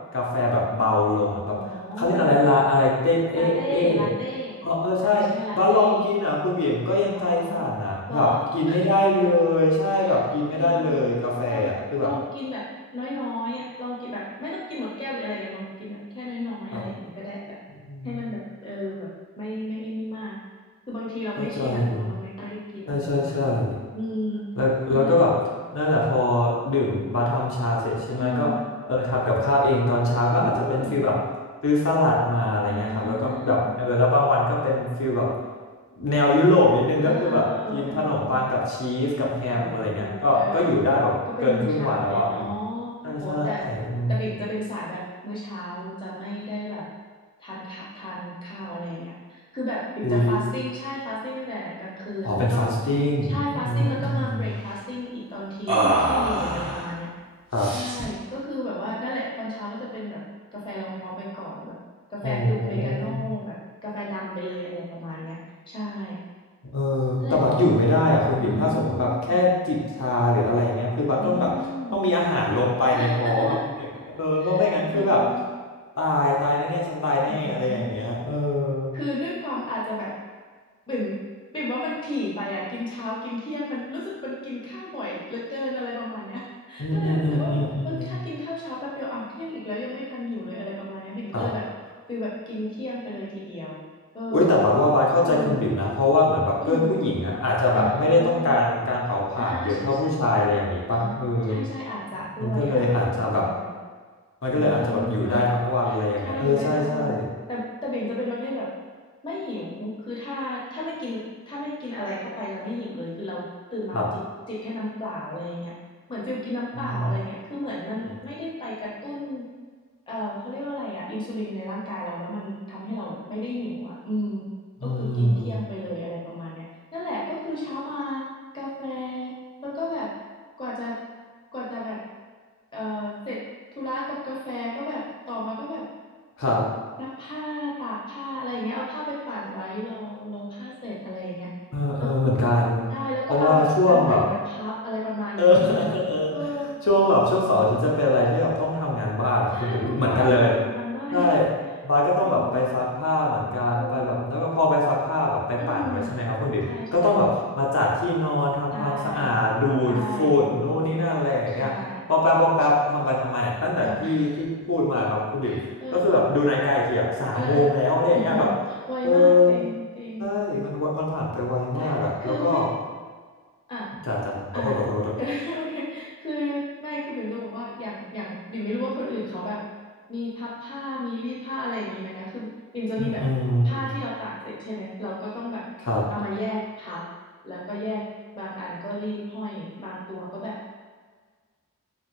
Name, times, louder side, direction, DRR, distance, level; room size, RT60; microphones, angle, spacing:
voice 1, 0.1-1.6 2.0-4.1 4.6-12.1 16.7-16.8 17.8-18.3 21.4-22.1 22.9-23.7 24.6-25.4 25.7-28.5 28.8-31.2 31.6-35.3 36.0-42.5 43.0-44.2 50.0-50.5 52.2-53.4 53.6-54.5 57.5-57.7 62.2-63.2 66.7-71.5 71.9-75.3 76.0-78.9 86.8-88.1 91.3-91.5 94.3-101.6 102.4-103.5 104.4-107.2 113.9-114.0 116.8-117.2 118.0-118.1 124.8-125.5 136.4-136.7 141.7-142.9 143.3-144.2 145.4-146.4 146.9-150.6 151.1-151.5 151.8-156.6 156.9-161.7 162.1-165.6 165.9-168.5 169.0-169.6 170.2-172.7 174.1-175.1 183.0-183.9 185.9-186.1, left 2 dB, 60° left, -2 dB, 0.6 m, -22 dB
voice 2, 1.5-2.4 3.4-4.6 5.0-6.2 7.1-7.6 8.1-8.4 8.7-8.8 9.2-9.5 10.0-10.2 10.5-11.2 11.5-11.7 12.0-12.6 12.9-17.5 18.0-19.1 19.4-20.4 20.9-23.5 23.9-24.4 24.9-25.2 28.2-28.7 30.3-31.1 32.7-33.7 37.0-38.3 39.5-40.6 41.4-42.9 43.2-43.6 44.1-46.8 47.4-52.7 53.3-57.1 57.7-60.2 60.5-61.7 62.1-63.5 63.8-65.4 65.7-66.2 67.2-67.4 68.4-69.4 71.2-72.1 72.9-73.6 74.4-75.4 77.2-78.1 78.9-80.1 80.9-81.1 81.5-87.6 87.8-91.6 92.1-93.8 94.1-94.5 95.2-95.6 96.6-97.0 97.7-98.6 99.3-100.1 100.9-101.1 101.5-103.7 104.5-105.4 105.8-106.0 106.2-107.1 107.5-108.7 109.2-113.4 113.7-114.2 114.5-115.7 116.1-119.5 120.1-124.5 124.8-126.6 126.9-128.2 128.5-129.3 129.6-130.1 130.6-131.0 131.5-132.0 132.7-133.4 133.8-135.8 137.0-141.5 142.0-142.1 142.9-145.9 146.3-146.7 149.5-151.3 152.2-152.6 153.7-154.2 155.6-156.1 156.7-157.1 158.7-159.3 159.9-160.9 161.6-162.0 163.8-164.3 165.4-166.0 167.3-167.7 168.1-168.5 168.9-170.3 171.7-171.9 172.2-172.6 173.7-173.9 174.5-174.7 175.2-179.6 180.1-182.5 182.7-183.2 183.6-185.6 186.1-187.0 187.4-188.0 188.4-190.5, left 1 dB, 20° left, -6 dB, 0.7 m, -33 dB
sound 1, 52.3-52.5 52.8-53.0 53.3-54.1 55.7-56.9 57.6-58.2, right 1 dB, 25° right, 0.6 m, -25 dB
2.8 x 2.5 x 3.0 m, 1.5 s
head